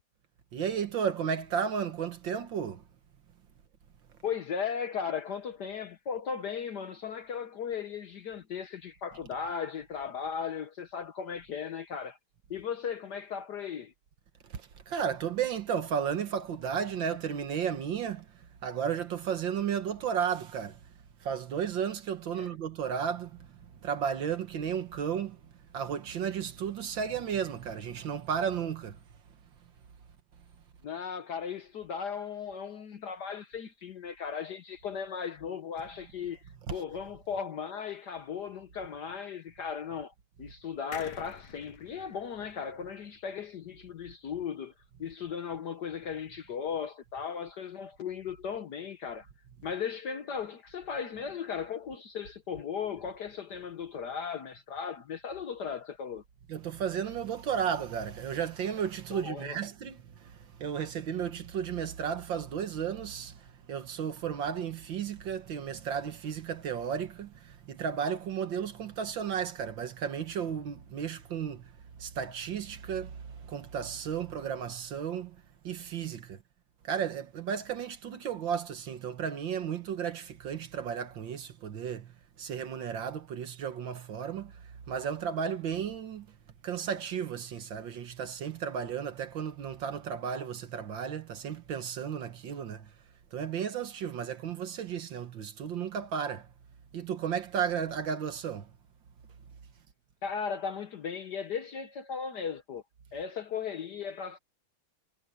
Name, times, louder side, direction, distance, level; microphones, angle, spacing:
voice 1, 0.5-2.8 14.5-20.9 21.2-29.0 36.7-36.8 56.5-76.4 76.8-86.4 86.6-92.9 93.3-96.5 96.9-98.7, right 7 dB, 65° right, 1.9 m, -34 dB
voice 2, 4.2-12.2 12.5-13.9 22.3-22.5 30.8-36.4 36.7-40.1 40.4-44.7 45.0-49.3 49.6-56.2 59.1-59.6 100.2-102.8 103.1-104.4, left 7 dB, 60° left, 1.4 m, -37 dB
sound 1, 40.9-44.4 44.8-44.9 45.1-45.2, left 7 dB, 80° left, 2.3 m, -49 dB
omnidirectional pair, 2.4 m